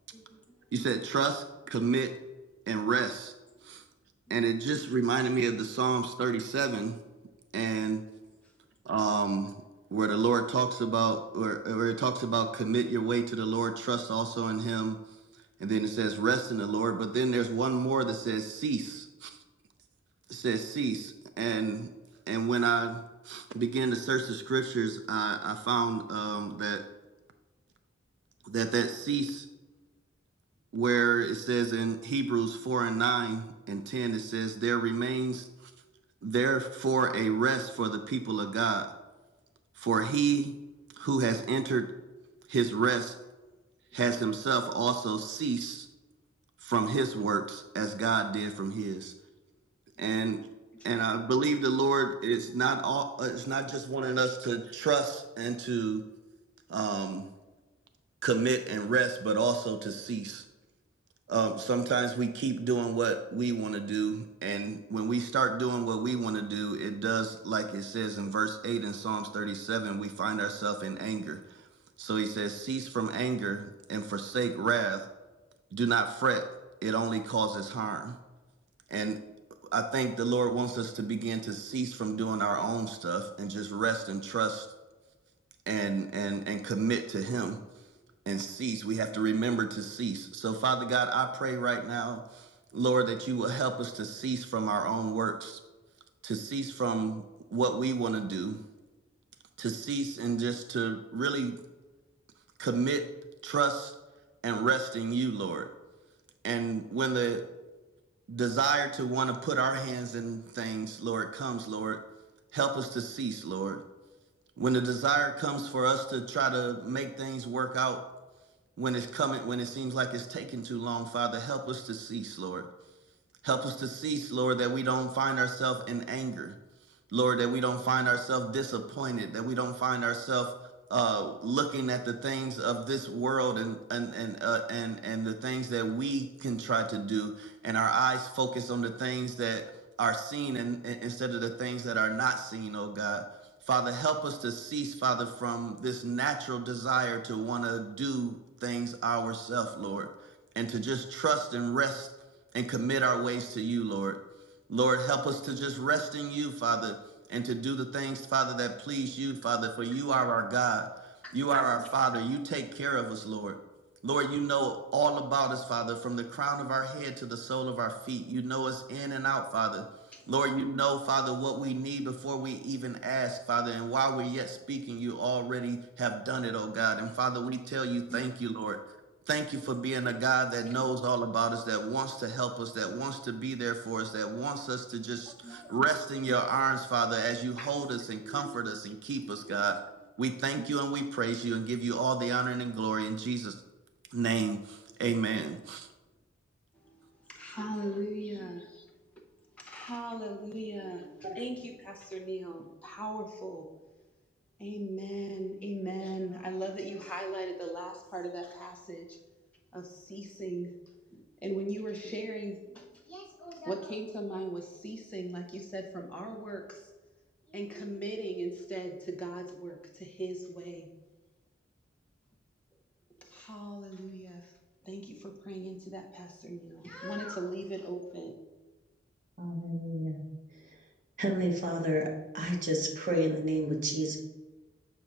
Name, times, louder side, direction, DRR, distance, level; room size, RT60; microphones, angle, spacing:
voice 1, 0.1-0.6 4.3-4.4 50.0-50.2 50.8-50.9 51.8-51.9 161.2-161.4 169.0-169.1 170.1-170.3 178.1-178.2 185.3-185.7 187.6-187.9 188.2-188.6 189.2-189.6 190.2-190.4 196.7-198.9 199.6-203.7 204.6-209.2 209.7-210.7 211.1-216.9 217.5-220.9 223.2-224.5 224.8-228.3, right 1 dB, 5° left, 0 dB, 0.7 m, -39 dB
voice 2, 0.7-2.1 2.7-3.3 3.6-3.8 4.3-7.0 7.5-8.0 8.9-9.6 9.9-15.0 15.6-19.4 20.3-21.9 22.3-26.8 28.4-29.5 30.7-35.7 36.2-38.9 39.8-40.5 41.0-41.9 42.5-43.2 43.9-45.9 46.6-49.1 50.0-50.4 50.8-56.0 56.7-57.3 58.2-60.4 61.3-71.6 72.0-75.1 75.7-76.4 76.8-78.2 78.9-79.2 79.7-84.7 85.7-87.6 88.3-95.6 96.2-97.2 97.5-98.6 99.6-101.6 102.6-103.0 103.4-103.9 104.4-105.7 106.4-107.4 108.3-112.0 112.5-113.8 114.6-118.0 118.8-122.7 123.4-126.6 127.1-130.5 130.9-139.6 140.0-143.2 143.7-150.1 150.6-152.1 152.5-154.2 154.7-157.0 157.3-163.6 164.0-169.9 170.3-178.8 179.3-189.8 190.2-193.6 194.1-195.9, right 5 dB, 65° right, 9 dB, 0.3 m, -30 dB
voice 3, 229.4-230.2 231.2-232.1 232.3-234.2, equal, 45° right, 1 dB, 1.0 m, -30 dB
7.3 x 2.7 x 5.9 m, 1.2 s
head